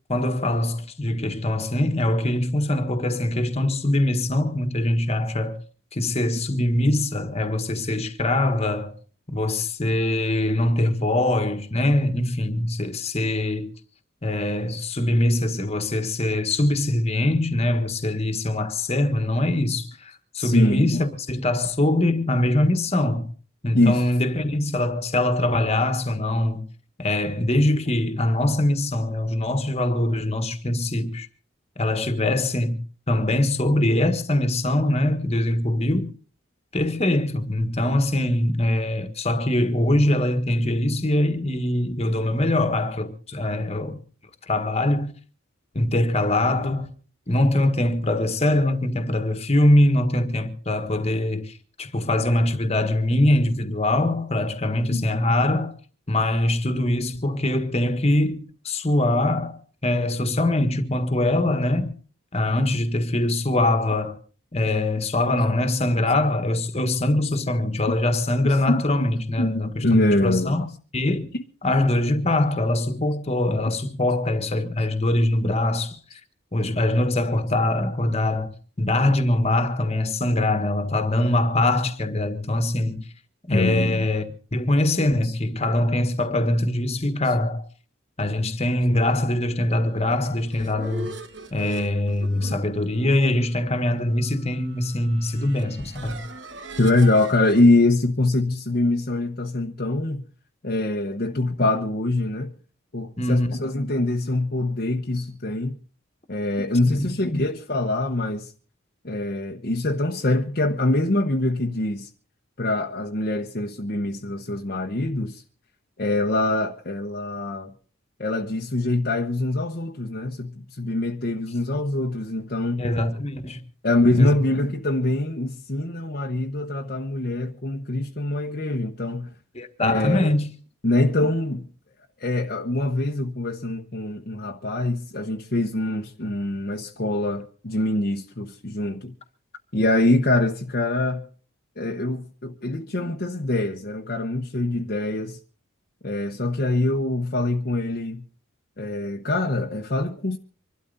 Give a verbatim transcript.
Quando eu falo de questão assim, é o que a gente funciona, porque assim, questão de submissão, muita gente acha que ser submissa é você ser escrava, você não ter voz, né? Enfim, ser, ser é, submissa, é você ser subserviente, né? Você ali ser uma serva, não é isso. Submissa é Sim, você estar sob a mesma missão. Então, isso. independente se ela, se ela trabalhasse ou não, é, desde que a nossa missão, né, os nossos valores, os nossos princípios, elas estivessem também sobre esta missão, né, que Deus incumbiu, perfeito. Então, assim, é, só que hoje ela entende isso e, aí- e eu dou o meu melhor. Aqui eu, é, eu, eu trabalho intercalado, não tenho tempo para ver série, não tenho tempo para ver filme, não tenho tempo para poder, tipo, fazer uma atividade minha individual, praticamente assim é raro, mas tudo isso porque eu tenho que suar é, socialmente, enquanto ela, né, ah, antes de ter filho, suava, é, suava não, né, sangrava, eu, eu sangro socialmente, ela já sangra naturalmente, né, na questão da É, menstruação, e as dores de parto. Ela suportou, ela suporta isso, as, as dores no braço, os, as noites acordar, acordar, dar de mamar também é sangrar, né? Ela tá dando uma parte que é dela. Então, assim, é, é reconhecer, né, que cada um tem esse papel dentro disso e, cara, a gente tem, graças a Deus, Deus tem dado graça, Deus tem dado é, sabedoria e a gente está encaminhado nisso e tem, assim, sido bênção, sabe? que legal, cara. E esse conceito de submissão ele está sendo tão é, deturpado hoje, né? Porque se as Uhum. pessoas entendessem o poder que isso tem, é, eu não sei se eu Sim. cheguei a te falar, mas é, isso é tão sério porque a, a mesma Bíblia que diz para as mulheres serem submissas aos seus maridos, ela, ela, ela diz sujeitai-vos uns aos outros, né? Sub- Submetei-vos uns aos outros. Então Exatamente. é a mesma Bíblia que também ensina o marido a tratar a mulher como Cristo amou a igreja. Então, Exatamente. né? Então, é, uma vez eu conversando com um rapaz, a gente fez um, uma escola de ministros junto. E aí, cara, esse cara, é, eu, eu- ele tinha muitas ideias, era um cara muito cheio de ideias. É, só que aí eu falei com ele, é, cara, é, fale com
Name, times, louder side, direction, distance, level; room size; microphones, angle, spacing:
voice 1, 0.1-5.6 5.9-8.9 9.3-13.7 14.2-23.3 23.6-26.6 27.0-31.3 31.8-36.1 36.7-44.0 44.5-45.1 45.7-46.9 47.3-55.7 56.1-61.9 62.3-64.2 64.5-70.7 70.9-71.3 71.6-76.0 76.5-78.5 78.8-83.0 83.5-84.3 84.5-87.6 88.2-91.1 91.5-96.2 103.2-103.5 106.9-107.4 122.8-123.6 124.1-124.3 129.5-130.5, left 1 dB, 30° left, 1.6 m, -23 dB
voice 2, 20.4-20.9 23.7-24.0 54.9-55.1 68.7-68.8 69.4-70.6 83.5-84.1 85.2-85.3 96.8-100.2 100.6-102.5 102.9-105.8 106.3-108.5 109.0-112.1 112.6-115.4 116.0-117.7 118.2-122.8 123.8-129.3 129.8-130.3 130.8-131.7 132.2-139.1 139.7-141.3 141.8-145.4 146.0-148.2 148.8-150.4, left 2 dB, 45° left, 1.0 m, -24 dB
sound 1, 90.1-97.6, right 2 dB, 55° right, 1.5 m, -41 dB
25.5 x 12.5 x 4.1 m
head